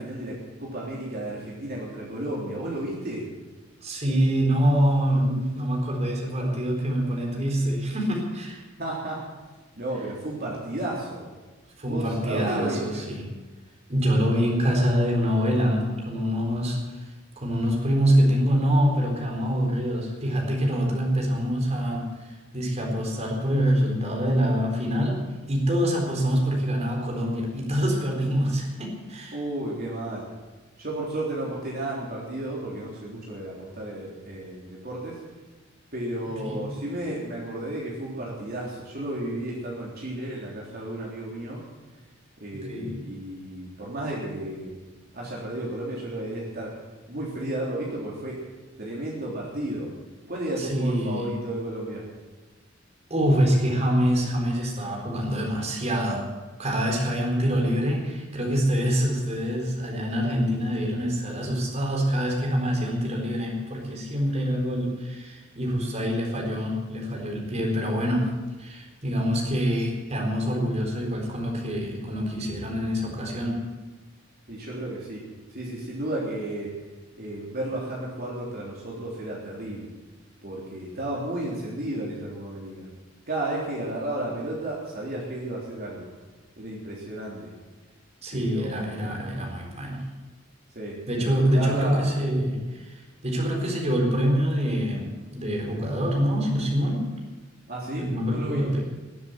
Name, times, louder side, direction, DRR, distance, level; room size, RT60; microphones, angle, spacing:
voice 1, 0.0-3.3 8.8-9.2 9.8-11.2 11.9-13.0 29.3-30.3 30.8-35.2 35.9-41.6 42.4-44.7 45.1-46.7 47.1-48.4 48.8-49.9 50.3-52.1 74.5-75.2 75.5-76.8 77.2-79.9 80.4-82.9 83.3-86.1 86.6-87.5 88.3-89.4 90.8-92.1 97.7-98.7, right 1 dB, 50° right, -5 dB, 3.5 m, -33 dB
voice 2, 3.8-8.6 11.8-13.2 13.9-17.0 17.4-25.2 25.5-29.3 36.4-36.7 42.7-43.0 50.6-51.3 53.1-56.2 56.6-68.3 68.6-73.6 88.2-90.0 91.1-95.1 95.3-97.1 97.9-98.8, equal, 35° right, -1 dB, 4.0 m, -25 dB
21.0 x 8.1 x 7.9 m, 1.3 s
head